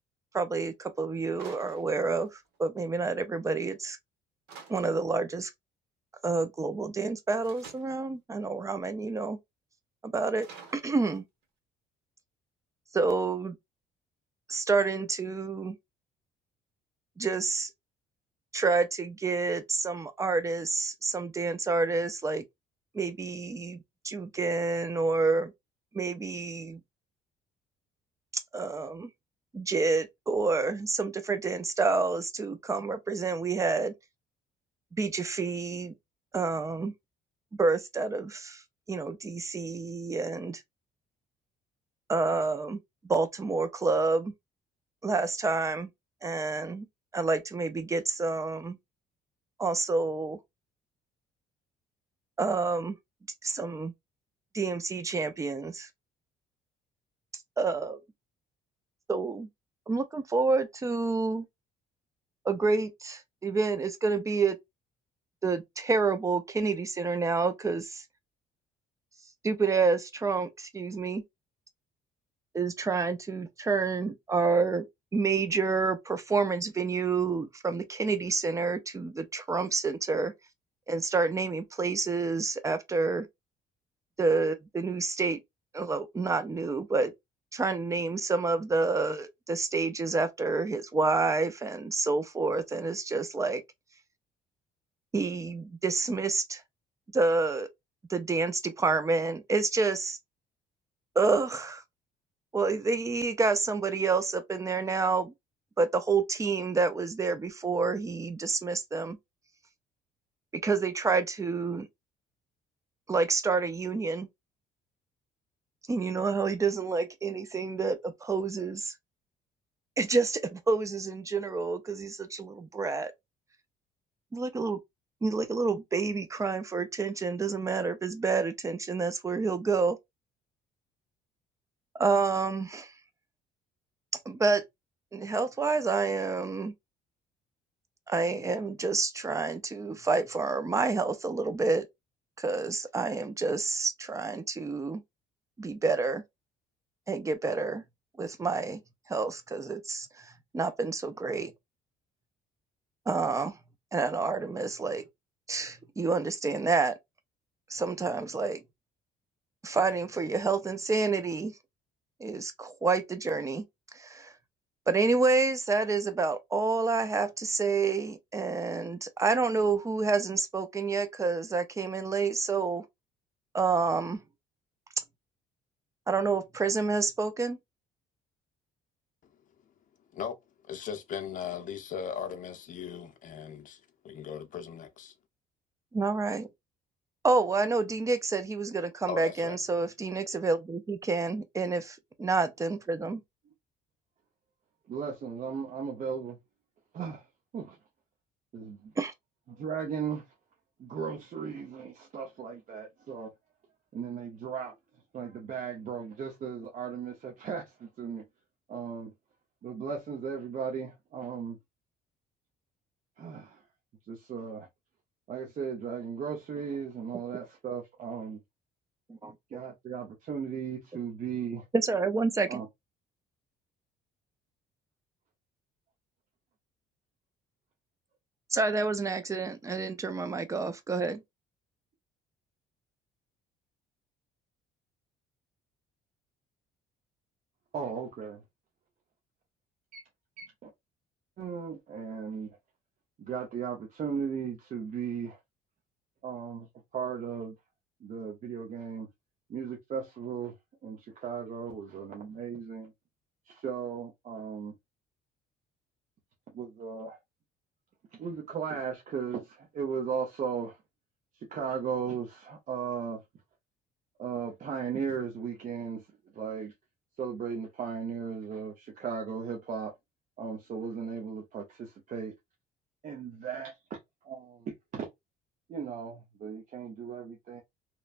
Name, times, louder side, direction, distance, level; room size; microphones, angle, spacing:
voice 1, 0.3-4.0 4.7-5.5 6.2-9.4 10.0-10.5 10.7-11.2 12.9-13.6 14.5-15.8 17.2-17.7 18.5-22.4 22.9-25.5 25.9-26.8 28.3-29.1 29.5-33.9 35.0-35.9 36.3-36.9 37.6-38.6 38.9-40.6 42.1-42.8 43.0-44.3 45.0-45.9 46.2-46.9 47.1-48.8 49.6-50.4 52.4-53.0 53.4-53.9 54.5-55.9 57.6-58.0 59.1-59.5 59.9-61.4 62.5-64.6 65.4-68.0 69.4-71.2 72.5-74.9 75.1-80.3 80.9-83.3 84.2-85.4 85.7-87.1 87.5-93.6 95.1-96.6 97.1-97.7 98.1-100.2 101.2-101.8 102.5-105.3 105.8-109.2 110.5-111.9 113.1-114.3 115.9-118.9 120.0-123.1 124.3-124.8 125.2-130.0 131.9-132.9 134.3-134.6 135.1-136.7 138.1-141.9 142.4-145.0 145.6-146.2 147.1-147.8 148.2-148.8 149.1-151.5 153.1-153.6 153.9-155.1 155.5-157.0 157.7-158.6 159.6-161.5 162.2-163.6 163.9-164.3 164.9-172.8 173.5-174.2 176.1-177.6 185.9-186.5 187.2-193.2 199.0-199.1 219.2-219.6 221.7-222.6 228.5-231.2, right 4 dB, 20° right, 0.5 m, -28 dB
sound 1, 1.4-2.6 4.5-5.2 7.4-8.0 10.4-11.4, right 5 dB, 85° right, 1.1 m, -50 dB
voice 2, 180.7-185.1 189.1-189.6, left 8 dB, 50° left, 0.7 m, -38 dB
voice 3, 194.9-196.4 196.9-197.2 197.5-197.8 198.5-198.9 199.5-200.2 200.8-203.3 203.9-204.7 205.1-208.2 208.7-209.1 209.6-211.6 213.2-213.6 214.1-214.7 215.3-218.4 219.5-221.6 222.5-222.7 237.7-238.4 239.9-240.0 240.4-240.7 241.4-242.5 243.2-245.4 246.2-246.7 246.9-247.5 248.0-249.1 249.5-250.5 250.8-252.9 253.5-254.7 256.5-257.2 258.2-260.8 261.5-263.2 264.2-266.0 266.3-266.7 267.2-269.9 270.4-272.3 273.0-273.7 274.2-275.1 275.7-277.6, right 6 dB, 50° right, 0.7 m, -36 dB
3.0 x 2.1 x 2.4 m
cardioid pair, 110°, 17 cm